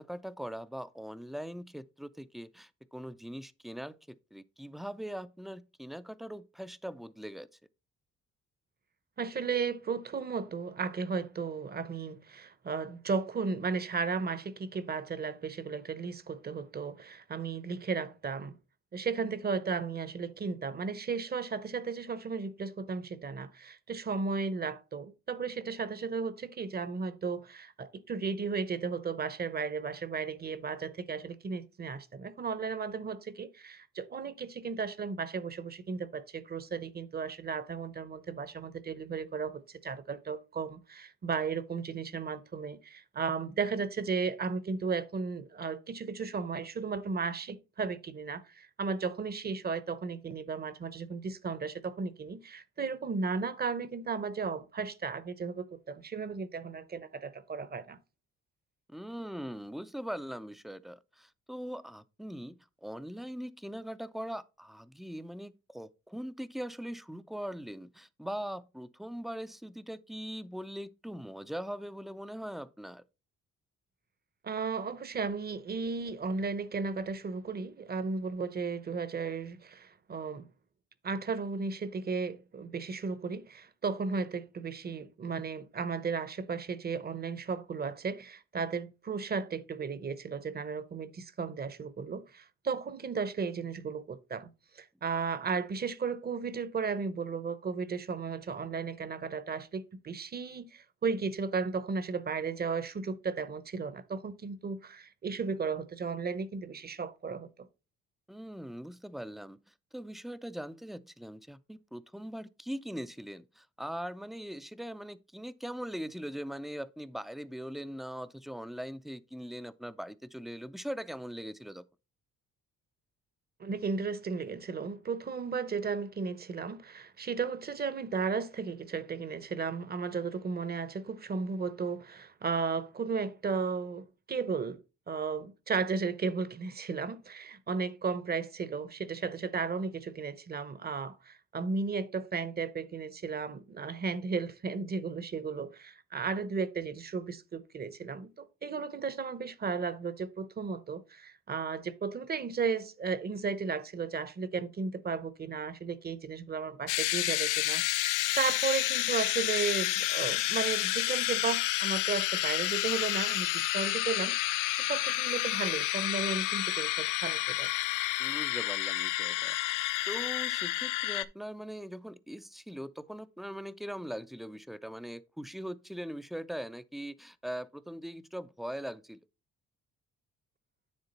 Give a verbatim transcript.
কেনাকাটা করা বা অনলাইন ক্ষেত্র থেকে কোনো জিনিস কেনার ক্ষেত্রে কিভাবে আপনার কেনাকাটার অভ্যাসটা বদলে গেছে? আসলে প্রথমত আগে হয়তো আমি আ যখন মানে সারা মাসে কি, কি বাজার লাগবে সেগুলো একটা লিস্ট করতে হতো। আমি লিখে রাখতাম। সেখান থেকে হয়তো আমি আসলে কিনতাম। মানে শেষ হওয়ার সাথে, সাথে যে সবসময় রিপ্লেস করতাম সেটা না। একটু সময় লাগতো। তারপরে সেটার সাথে, সাথে হচ্ছে কি যে আমি হয়তো আ একটু রেডি হয়ে যেতে হতো বাসার বাইরে। বাসার বাইরে গিয়ে বাজার থেকে আসলে কিনে-টিনে আসতাম। এখন অনলাইনের মাধ্যমে হচ্ছে কি যে অনেক কিছু কিন্তু আসলে আমি বাসায় বসে, বসে কিনতে পারছি। গ্রোসারি কিন্তু আসলে আধা ঘন্টার মধ্যে বাসার মধ্যে ডেলিভারি করা হচ্ছে চারুকাল ডট কম বা এরকম জিনিসের মাধ্যমে। আম দেখা যাচ্ছে যে আমি কিন্তু এখন আ কিছু, কিছু সময় শুধুমাত্র মাসিকভাবে কিনি না। আমার যখনই শেষ হয় তখনই কিনি বা মাঝে, মাঝে যখন ডিসকাউন্ট আসে তখনই কিনি। তো এরকম নানা কারণে কিন্তু আমার যে অভ্যাসটা আগে যেভাবে করতাম সেভাবে কিন্তু এখন আর কেনাকাটাটা করা হয় না। হুম, বুঝতে পারলাম বিষয়টা। তো আপনি অনলাইনে কেনাকাটা করা আগে মানে কখন থেকে আসলে শুরু করলেন? বা প্রথম বারের স্মৃতিটা কি বললে একটু মজা হবে বলে মনে হয় আপনার? আ অবশ্যই আমি এই অনলাইনে কেনাকাটা শুরু করি। আমি বলব যে দুই হাজার অ আঠারো উনিশ এর দিকে বেশি শুরু করি। তখন হয়তো একটু বেশি মানে আমাদের আশেপাশে যে অনলাইন শপগুলো আছে, তাদের প্রসারটা একটু বেড়ে গিয়েছিল যে নানা রকমের ডিসকাউন্ট দেয়া শুরু করল। তখন কিন্তু আসলে এই জিনিসগুলো করতাম। আ আর বিশেষ করে কোভিডের পরে আমি বলব বা কোভিডের সময় হচ্ছে অনলাইনে কেনাকাটাটা আসলে একটু বেশিই হয়ে গিয়েছিল। কারণ তখন আসলে বাইরে যাওয়ার সুযোগটা তেমন ছিল না। তখন কিন্তু এসবই করা হতো যে অনলাইনে কিন্তু বেশি শপ করা হতো। হুম, বুঝতে পারলাম। তো বিষয়টা জানতে চাচ্ছিলাম যে আপনি প্রথম বার কি কিনেছিলেন? আর মানে সেটা মানে কিনে কেমন লেগেছিল? যে মানে আপনি বাইরে বেরোলেন না অথচ অনলাইন থেকে কিনলেন, আপনার বাড়িতে চলে এলো। বিষয়টা কেমন লেগেছিল তখন? অনেক ইন্টারেস্টিং লেগেছিল। প্রথম বার যেটা আমি কিনেছিলাম, সেটা হচ্ছে যে আমি দারাজ থেকে কিছু একটা কিনেছিলাম। আমার যতটুকু মনে আছে খুব সম্ভবত আ কোনো একটা কেবল, আ চার্জারের কেবল কিনেছিলাম। অনেক কম প্রাইস ছিল। সেটার সাথে, সাথে আরো অনেক কিছু কিনেছিলাম। আ আ মিনি একটা ফ্যান টাইপের কিনেছিলাম। আ হ্যান্ড হেল্ড ফ্যান যেগুলো সেগুলো। আরো দুই এক টা জিনিস রুবিকস কিউব কিনেছিলাম। তো এগুলো কিন্তু আসলে আমার বেশ ভালো লাগলো যে প্রথমত আ যে প্রথমত এংজাইজ আ এংজাইটি লাগছিল যে আসলে কি আমি কিনতে পারবো কিনা? আসলে কি এই জিনিসগুলো আমার বাসায় দিয়ে যাবে কিনা? তারপরে কিন্তু আসলে অ মানে দেখলাম যে বাহ! আমার তো আসলে বাইরে যেতে হলো না। আমি ডিসকাউন্টও পেলাম। তো সবকিছু মিলে তো ভালোই। কম দামে আমি কিনতে পেরেছি এক ভালো প্রোডাক্ট। বুঝতে পারলাম বিষয়টা। তো সেক্ষেত্রে আপনার মানে যখন এসছিল তখন আপনার মানে কিরম লাগছিল বিষয়টা? মানে খুশি হচ্ছিলেন বিষয়টায় নাকি আ প্রথম দিকে কিছুটা ভয় লাগছিল?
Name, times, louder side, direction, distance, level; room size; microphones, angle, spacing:
voice 1, 0.0-7.5 58.9-73.0 108.3-121.8 168.2-169.5 170.1-179.2, equal, ahead, 0.4 m, -41 dB
voice 2, 9.2-18.6 18.9-58.0 74.4-80.5 81.0-107.7 123.6-167.7, right 5 dB, 30° right, 0.7 m, -35 dB
sound 1, 156.9-171.2, left 15 dB, 85° left, 0.5 m, -30 dB
9.7 x 3.7 x 4.0 m
cardioid pair, 90°, 30 cm